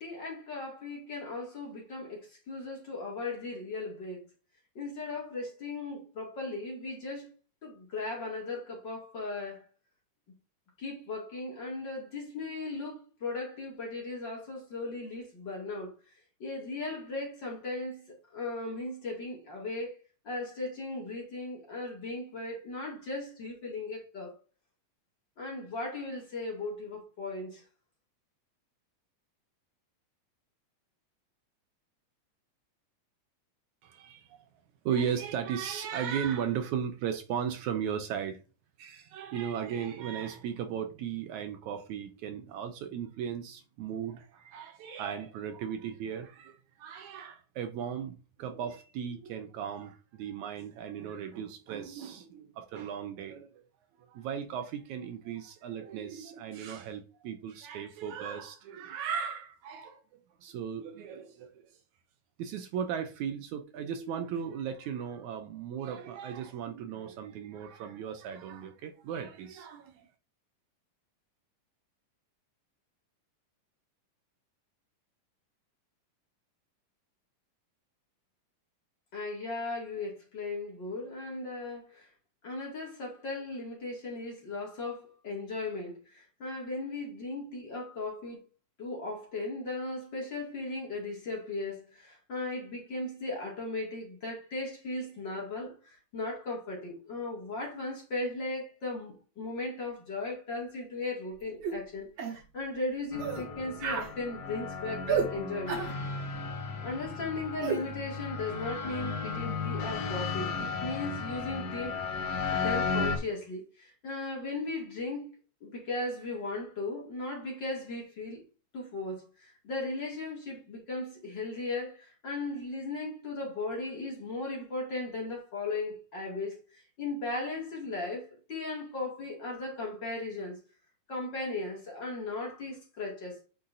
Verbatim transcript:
Tea and coffee can also become excuses to avoid the real breaks. Instead of resting properly, we just to grab another cup of uh, keep working, and uh, this may look productive, but it is also slowly leads burnout. A real break sometimes uh, means stepping away, uh, stretching, breathing, or being quiet, not just refilling a cup. And what you will say about your points? Oh yes, that is again wonderful response from your side. You know, again, when I speak about tea and coffee, can also influence mood and productivity here. A warm cup of tea can calm the mind and you know reduce stress after a long day, while coffee can increase alertness and you know help people stay focused. So this is what I feel. So I just want to let you know uh, more of, I just want to know something more from your side only. Okay, go ahead please. Uh, yeah, you explained good. And uh, another subtle limitation is loss of enjoyment. Uh, when we drink tea or coffee too often, the special feeling uh, disappears. Uh, it becomes the automatic. The taste feels normal, not comforting. Uh, what once felt like the moment of joy turns into a routine action, and reducing frequency often brings back the enjoyment. Understanding the limitation does not mean quitting tea or coffee. It means using tea, them consciously. Uh, when we drink because we want to, not because we feel to force, the relationship becomes healthier, and listening to the body is more important than the following habits. In balanced life, tea and coffee are the comparisons, companions, and not the scratches.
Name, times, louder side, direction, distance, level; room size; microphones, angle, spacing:
voice 1, 0.0-2.2 2.5-4.2 4.7-7.3 7.6-9.6 10.8-15.9 16.4-20.0 20.2-24.3 25.4-27.6 79.1-82.1 82.4-88.5 88.8-105.9 106.8-112.0 112.5-115.3 115.6-118.4 118.7-130.6 131.1-133.3, left 2 dB, 40° left, 2.5 m, -37 dB
voice 2, 33.8-34.5 34.9-38.4 38.8-53.6 54.1-60.0 60.4-61.8 62.4-70.1, right 8 dB, 75° right, 2.0 m, -36 dB
sound 1, 101.6-101.8 102.2-102.4 103.2-103.5 103.8-104.1 105.1-105.3 105.7-105.9 107.6-107.8, right 6 dB, 60° right, 2.2 m, -30 dB
sound 2, 103.1-113.2, left 5 dB, 80° left, 3.0 m, -35 dB
8.6 x 5.3 x 2.6 m
omnidirectional pair, 3.7 m